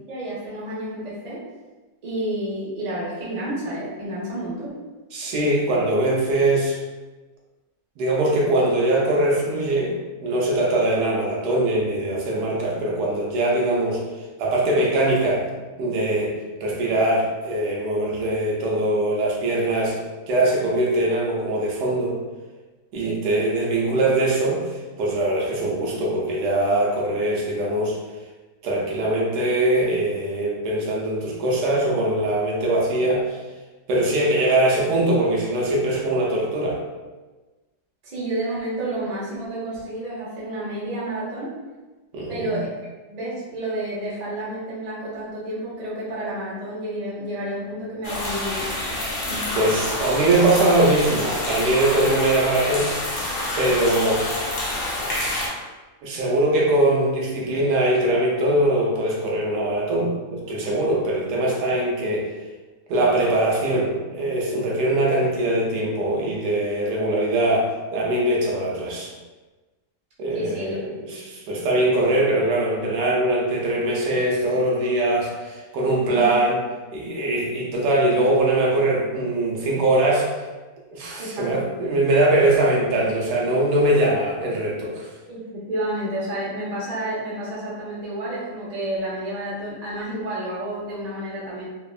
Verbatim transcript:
Y hace unos años empecé y, y la verdad es que engancha, ¿eh? Engancha un montón. Sí, cuando vences, digamos que cuando ya correr fluye, no se trata de ganar maratones ni de hacer marcas, pero cuando ya, digamos, la parte mecánica de respirar, eh, moverle todo las piernas, ya se convierte en algo como de fondo y te desvinculas de eso, pues la verdad es que es un gusto, porque ya corres, digamos, tranquilamente, eh, pensando en tus cosas o con la mente vacía, pero sí hay que llegar a ese punto, porque si no siempre es como una tortura. Sí, yo de momento lo máximo que he conseguido es hacer una media maratón, pero Ujú. eh, ves lo de dejar la mente en blanco tanto tiempo, creo que para la maratón llegué- llegaría a un punto que me aburriría. Pues a mí me pasa lo mismo, también he media maratón, pero seguro que con disciplina y entrenamiento puedes correr una maratón, estoy seguro, pero el tema está en que la preparación es, requiere una cantidad de tiempo y de regularidad, a mí me echa para atrás. Sí, sí, lo- Eh, está bien correr, pero claro, entrenar durante tres meses, todos los días, con un plan y, y- y total, y luego ponerme a correr mm, cinco horas, uf, exacto. me, me da pereza mental, o sea, no, no me llama el reto. Efectivamente, o sea, me pasa, me pasa exactamente igual, es como que la media maratón, además igual lo hago de una manera también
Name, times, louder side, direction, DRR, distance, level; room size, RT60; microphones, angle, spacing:
voice 1, 0.1-1.4 2.0-4.8 23.0-23.2 38.0-41.5 42.3-42.8 43.1-48.7 49.3-49.5 70.3-70.8 71.1-71.2 76.0-76.3 81.2-81.7 85.3-91.6, right 1 dB, 45° right, -7 dB, 0.5 m, -30 dB
voice 2, 5.1-6.8 8.0-9.9 10.2-14.0 14.4-15.4 15.8-16.3 16.6-20.0 20.3-22.2 22.9-28.0 28.6-33.4 33.9-36.8 42.1-42.6 49.5-52.9 53.6-54.2 55.0-55.3 56.0-62.3 62.9-69.1 70.2-76.6 76.9-80.3 80.9-85.1, right 1 dB, 80° right, -3 dB, 1.2 m, -22 dB
sound 1, 48.0-55.5, left 1 dB, 60° left, 0.9 m, -27 dB
3.1 x 2.0 x 2.3 m, 1.2 s
omnidirectional pair, 1.8 m